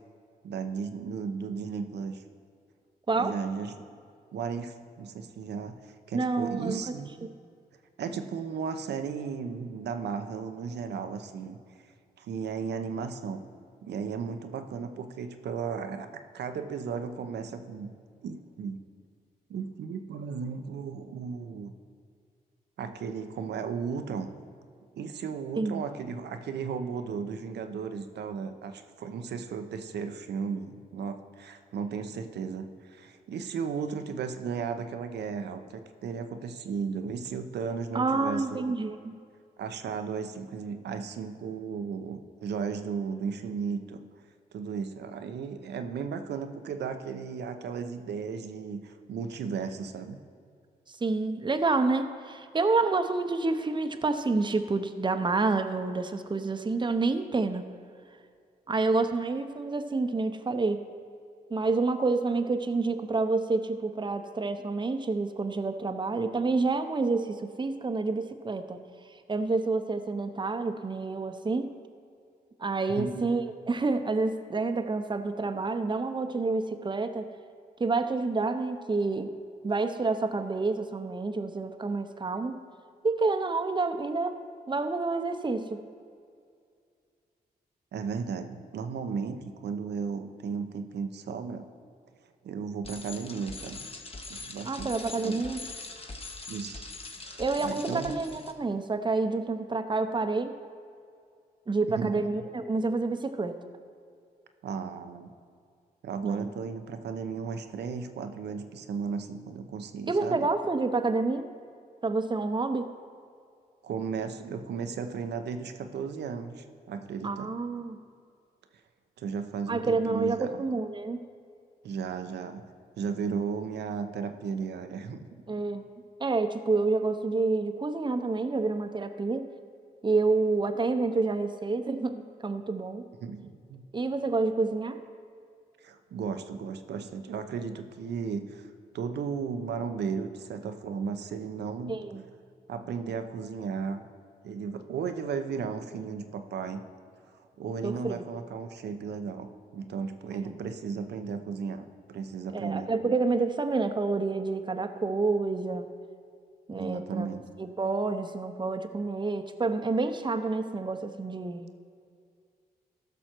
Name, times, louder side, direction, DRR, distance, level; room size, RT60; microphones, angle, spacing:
voice 1, 0.4-2.2 3.1-3.7 4.3-7.3 8.0-11.6 12.2-13.4 13.8-16.1 16.3-17.9 18.2-18.8 19.5-21.7 22.8-24.3 24.9-38.8 39.6-44.0 44.5-50.2 72.9-73.3 87.9-91.7 92.4-93.9 94.3-95.4 96.5-96.9 97.2-98.2 101.9-102.3 104.6-105.3 106.0-110.4 113.8-117.5 119.2-120.6 121.8-122.7 123.0-125.2 133.2-133.9 135.8-138.7 138.9-142.0 142.7-144.0 144.4-146.8 147.3-152.9 156.7-157.4, right 6 dB, 85° right, 8 dB, 0.8 m, -35 dB
voice 2, 6.1-6.8 7.2-7.3 25.6-25.8 37.9-39.1 51.0-57.6 58.7-60.8 61.5-68.8 69.3-71.7 72.6-77.3 77.8-79.3 79.6-82.6 83.0-84.4 84.7-85.8 94.6-95.6 97.4-100.5 101.7-103.6 106.2-106.5 110.1-111.4 112.0-112.9 117.2-118.0 119.7-121.2 125.5-125.9 126.2-129.5 130.0-133.1 133.9-135.0 141.9-142.2 147.8-148.2 152.5-155.9 156.7-157.3 157.6-161.7, right 3 dB, 30° right, 7 dB, 0.8 m, -28 dB
Bicycle, 92.8-98.5, left 3 dB, 35° left, 1.3 m, -42 dB
15.0 x 6.2 x 4.5 m, 2.3 s
cardioid pair, 60°, 17 cm